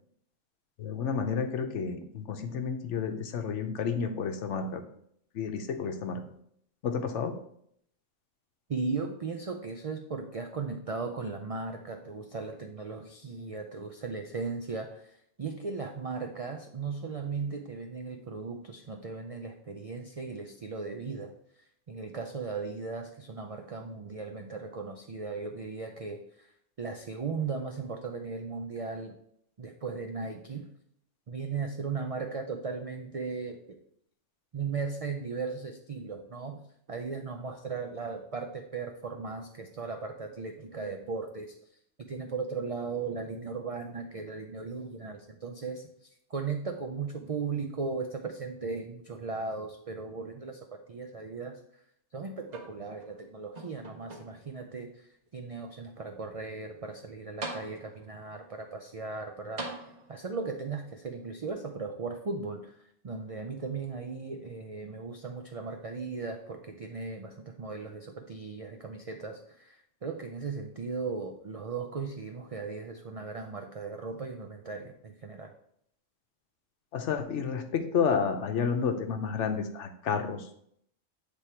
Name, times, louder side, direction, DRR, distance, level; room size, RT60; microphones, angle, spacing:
voice 1, 0.8-4.8 5.3-6.2 6.8-7.4 76.9-80.5, left 6 dB, 70° left, 6 dB, 1.0 m, -30 dB
voice 2, 8.7-21.3 21.9-26.5 26.8-29.1 29.6-30.7 31.3-33.8 34.5-41.5 42.1-45.9 46.3-51.6 52.1-59.8 60.1-75.5, right 4 dB, 65° right, 4 dB, 0.3 m, -37 dB
sound 1, 52.5-53.2 53.6-54.6 55.3-55.4 56.9-57.0 57.4-58.2 59.6-60.4 61.5-61.6, right 2 dB, 35° right, 1.0 m, -42 dB
8.2 x 3.5 x 4.4 m, 0.70 s
omnidirectional pair, 1.3 m